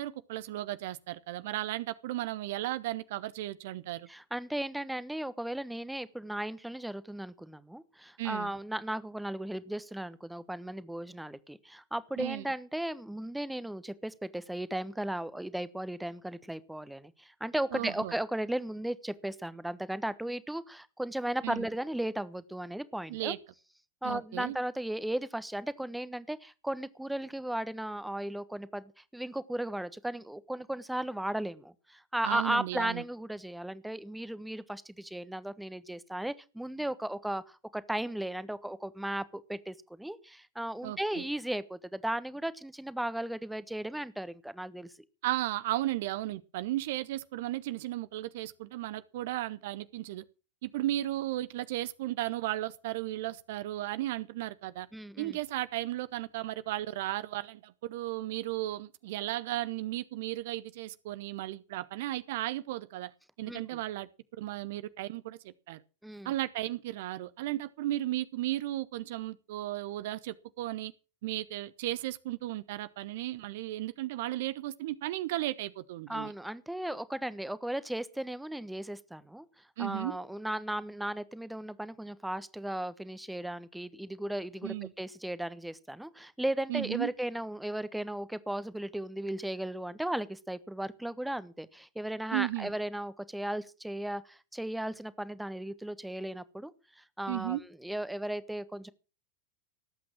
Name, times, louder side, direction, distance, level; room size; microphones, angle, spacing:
voice 1, 0.0-4.1 8.2-8.5 12.2-12.4 17.7-18.1 21.4-21.7 23.1-23.4 24.0-24.6 32.2-33.0 40.8-41.2 45.2-50.2 50.6-54.9 55.2-63.1 63.4-64.1 64.4-65.8 66.2-70.9 71.2-76.3 79.8-80.2 84.6-84.9 86.7-87.1 92.3-92.7 97.3-97.6, right 15 dB, 50° right, 0.8 m, -35 dB
voice 2, 4.1-23.3 24.0-44.9 54.9-55.4 63.5-63.6 66.0-66.3 76.1-79.5 79.8-98.9, right 1 dB, 5° right, 1.2 m, -36 dB
18.5 x 8.5 x 7.3 m
figure-of-eight pair, 90°, 0 cm